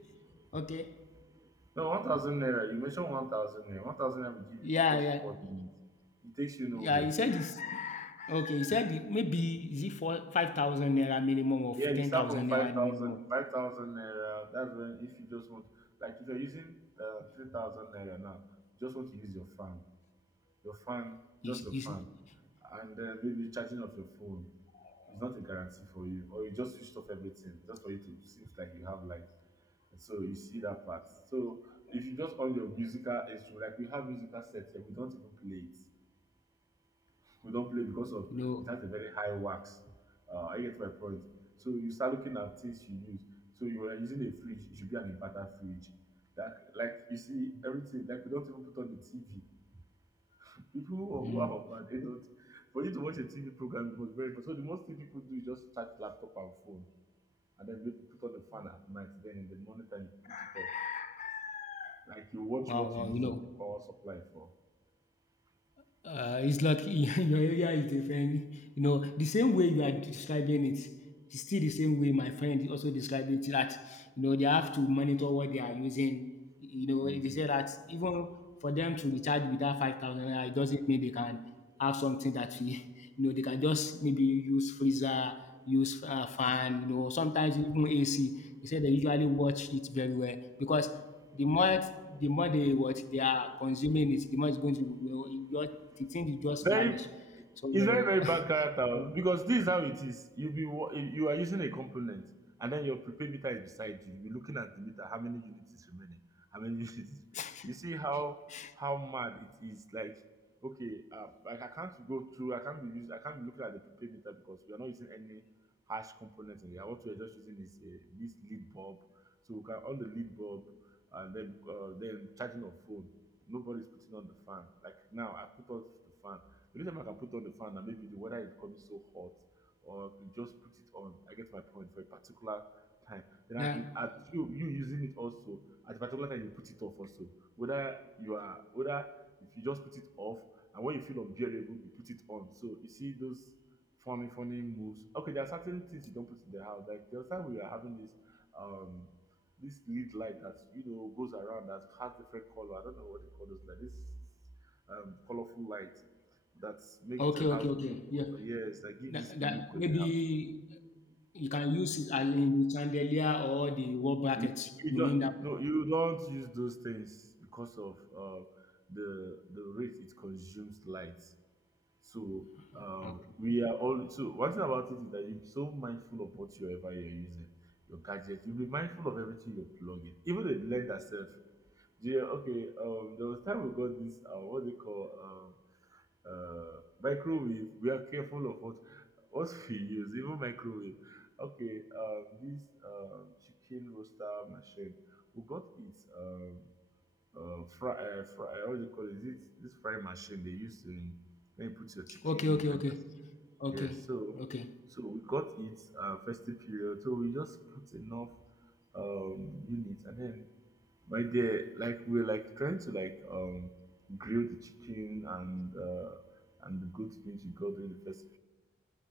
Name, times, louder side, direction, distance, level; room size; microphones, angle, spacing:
voice 1, 0.5-1.0 4.6-5.3 6.8-13.2 21.4-22.0 38.3-38.6 51.2-51.5 60.3-62.0 62.7-63.4 66.0-70.9 71.3-76.3 76.6-81.5 81.8-91.0 91.3-95.7 96.0-96.9 97.6-98.3 98.9-99.1 107.3-107.7 133.6-133.9 157.2-158.5 159.1-160.6 161.3-165.3 173.0-173.2 202.2-203.2 203.6-204.0 204.4-204.7, left 3 dB, 40° left, 0.6 m, -32 dB
voice 2, 1.8-5.7 6.4-7.1 11.8-15.6 16.0-16.7 17.0-18.4 18.8-19.8 20.9-21.2 21.5-22.1 22.7-24.4 25.2-25.7 26.0-27.3 27.7-28.0 28.6-29.2 30.1-31.0 31.3-31.6 31.9-35.7 37.4-38.3 38.7-39.6 40.3-41.2 41.7-43.2 43.6-45.8 46.4-49.2 50.7-52.2 52.7-54.8 55.3-56.8 57.6-57.9 58.2-59.7 59.9-60.1 60.6-60.7 62.1-63.8 64.0-64.4 77.0-77.4 96.6-97.1 97.7-102.2 102.6-105.5 105.9-106.1 106.5-107.1 107.7-108.4 108.8-110.1 110.6-115.4 115.9-116.1 116.4-119.0 119.5-120.6 121.1-123.0 123.5-123.8 124.1-125.8 126.2-126.4 126.8-129.3 129.9-130.1 130.4-130.5 130.9-131.1 131.5-131.9 132.4-132.6 133.1-133.2 133.5-135.6 135.9-136.5 136.8-137.3 137.6-139.1 139.6-139.8 140.2-140.4 140.8-141.8 142.3-142.8 143.0-143.4 144.1-148.1 148.6-149.1 149.6-150.5 150.9-153.2 153.5-153.9 154.9-155.9 156.6-156.8 157.0-158.0 158.4-160.1 164.4-164.5 164.8-167.1 167.5-168.4 168.9-169.9 170.2-171.1 172.1-172.4 172.8-177.4 178.1-181.3 182.0-185.5 186.3-188.7 189.3-190.9 191.4-193.2 193.7-194.9 195.5-195.9 196.1-196.6 197.4-199.4 199.8-201.1 201.6-202.1 202.3-202.8 203.7-204.4 205.0-207.5 207.9-208.3 208.9-210.4 211.1-213.7 214.1-214.6 214.9-216.1 216.7-218.4, right 2 dB, 20° right, 0.4 m, -38 dB
15.0 x 11.0 x 6.1 m
head